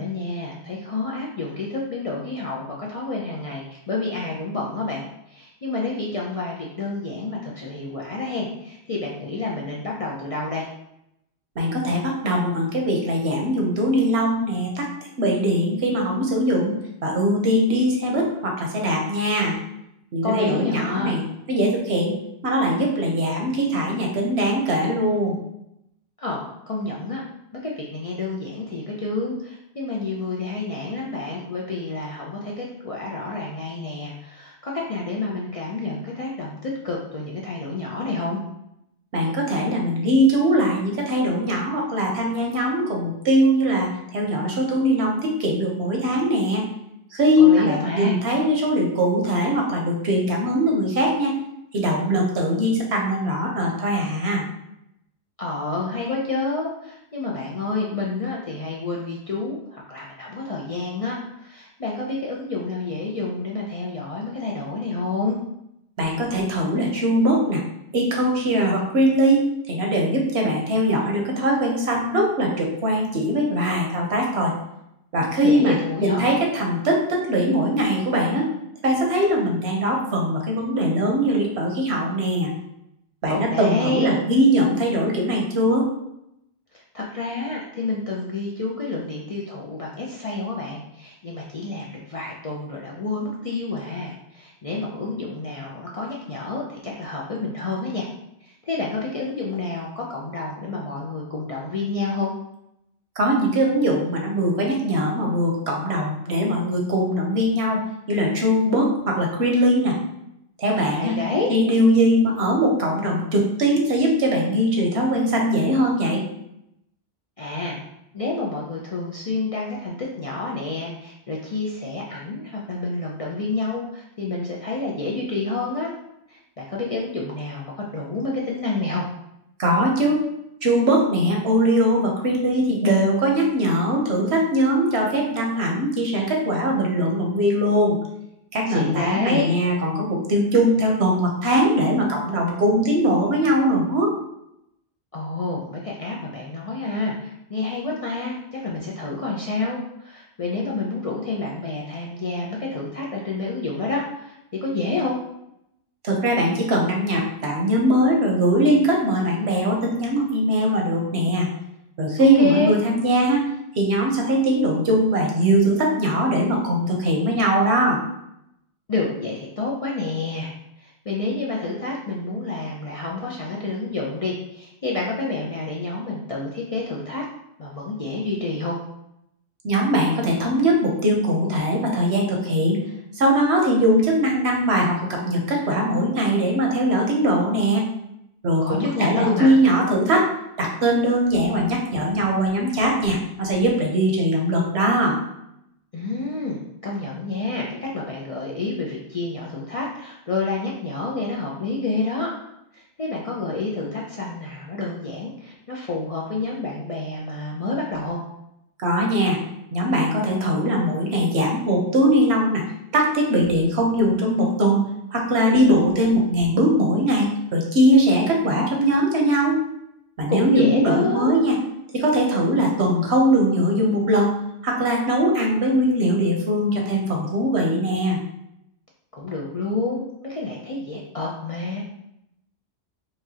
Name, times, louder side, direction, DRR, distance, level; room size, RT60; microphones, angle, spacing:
voice 1, 0.0-10.7 20.2-21.2 26.2-27.2 27.5-38.4 47.4-48.1 55.4-65.4 75.4-76.3 83.3-84.1 86.7-98.1 98.4-102.3 110.9-111.5 117.4-117.8 118.1-125.9 126.3-129.1 138.7-139.5 145.1-154.4 154.6-155.2 162.2-162.7 168.9-170.5 170.8-177.2 177.6-178.8 188.6-189.5 195.9-202.3 202.7-208.2 220.3-221.4 229.1-231.8, left 3 dB, 45° left, -3 dB, 0.4 m, -28 dB
voice 2, 11.6-14.9 15.2-19.5 20.1-21.2 21.5-22.2 22.4-25.4 39.1-46.7 47.1-51.4 51.7-54.4 66.0-67.6 67.9-74.5 75.1-75.8 76.0-78.5 78.8-82.5 83.2-85.8 103.2-107.8 108.1-110.0 110.6-111.2 111.5-116.2 129.6-130.2 130.6-138.0 138.5-144.1 156.0-161.5 162.0-163.5 163.7-168.0 179.6-182.8 183.2-187.9 188.4-190.3 190.6-195.2 208.8-209.4 209.7-212.6 212.9-219.6 220.2-221.6 221.9-224.3 224.6-228.2, equal, 75° right, 0 dB, 1.1 m, -21 dB
4.7 x 2.3 x 2.8 m, 0.80 s
omnidirectional pair, 1.1 m